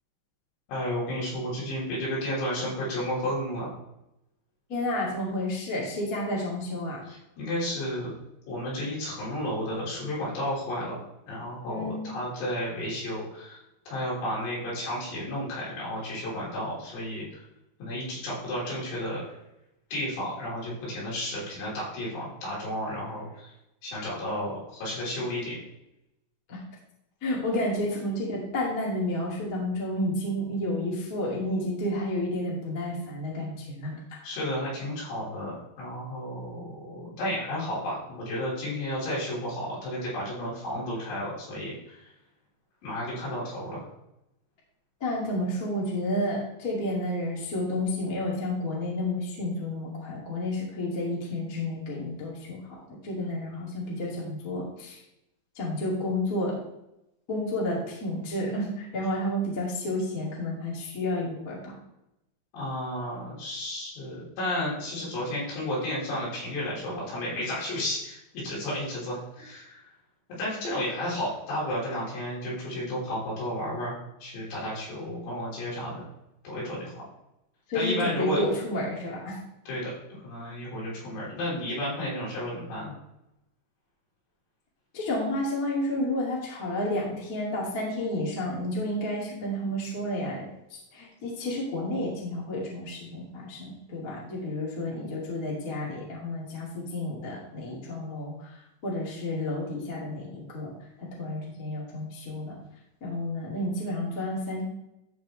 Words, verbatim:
哎，我跟你说，我最近被这个电钻声快折磨疯了。天呐，怎么回事？谁家在装修啊？应该是我们这一层楼的输水管道坏了，然后嗯，他在维修，他要把那个墙体弄开，然后去修管道，所以可能一直找不到正确的地方，然后就不停的试，不停的打地方、打桩，然后想找到合适的修理点。我感觉从这个淡淡的描述当中，已经有一副你已经对他有一点点不耐烦的感觉了。是的，还挺吵的，然后但也还好吧。我觉得今天要再修不好，他就得把这栋房子都拆了，所以马上就看到头了。但怎么说，我觉得这边的人修东西没有像国内那么迅速那么快，国内是可以在一天之内给你都修好的。这边的人好像比较讲究讲究工作工作的品质，然后他们比较休闲，可能还需要一会儿吧。啊、是，但其实昨天通过电钻的频率来说吧，他们也没咋休息，一直钻，一直钻。但是这种也还好，大不了这两天就出去多跑跑，多玩玩，去打打球，逛逛街啥的，躲一躲就好了。但一所以你准般如果备躲出门儿是吧？对的，有可能一会儿就出门儿。那你一般碰见这种事儿会怎么办呢？这种的话，相当于说，如果他吵了两天到三天以上，你就应该去跟他们说了呀。其其实国内也经常会有这种事情发生，对吧？就比如说，你就住在家里，然后呢，家附近的哪一幢楼，或者是楼底下的哪一个，他突然之间要装修了，然后呢，那你基本上钻三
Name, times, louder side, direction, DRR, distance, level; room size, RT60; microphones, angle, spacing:
voice 1, 0.7-3.7 7.1-8.1 8.5-13.6 13.9-17.4 17.8-19.2 19.9-23.5 23.8-25.6 34.2-42.0 42.8-43.8 62.5-69.8 70.4-76.1 76.4-77.0 77.7-78.4 79.7-79.9 80.2-82.9, left 1 dB, 65° left, -7 dB, 5.7 m, -32 dB
voice 2, 4.7-7.0 11.7-12.1 26.5-26.6 27.2-33.9 45.0-52.8 53.0-55.0 55.5-56.6 57.3-61.7 77.7-79.4 84.9-98.6 98.8-100.7 101.0-102.5 103.0-104.6, left 1 dB, 30° left, -5 dB, 1.7 m, -31 dB
13.5 x 5.2 x 3.2 m, 0.86 s
omnidirectional pair, 5.5 m